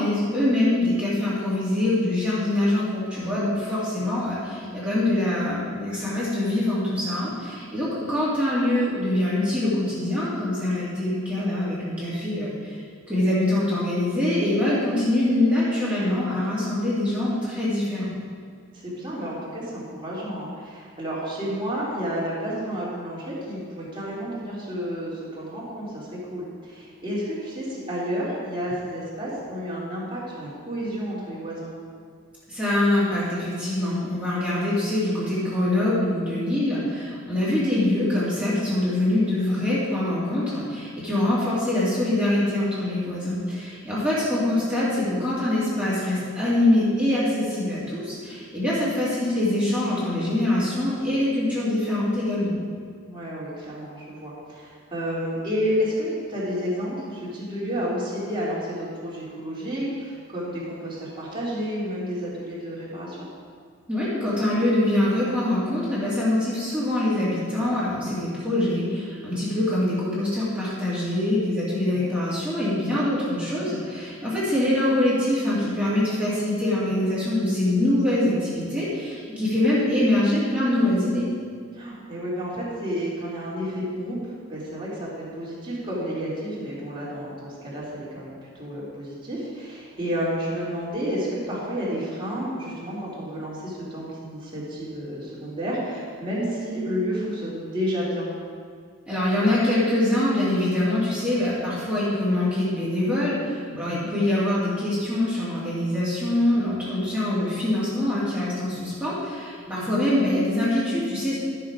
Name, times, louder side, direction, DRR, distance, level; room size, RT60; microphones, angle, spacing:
voice 1, 0.0-12.8 13.1-18.1 32.5-52.6 63.9-81.3 99.1-111.4, left 1 dB, 5° right, -10 dB, 2.5 m, -24 dB
voice 2, 18.7-31.7 37.7-37.8 48.0-48.2 53.0-63.3 71.9-72.1 81.7-98.3 103.7-104.1 109.6-109.9, equal, 25° right, -7 dB, 2.9 m, -31 dB
12.5 x 6.8 x 4.9 m, 2.1 s
head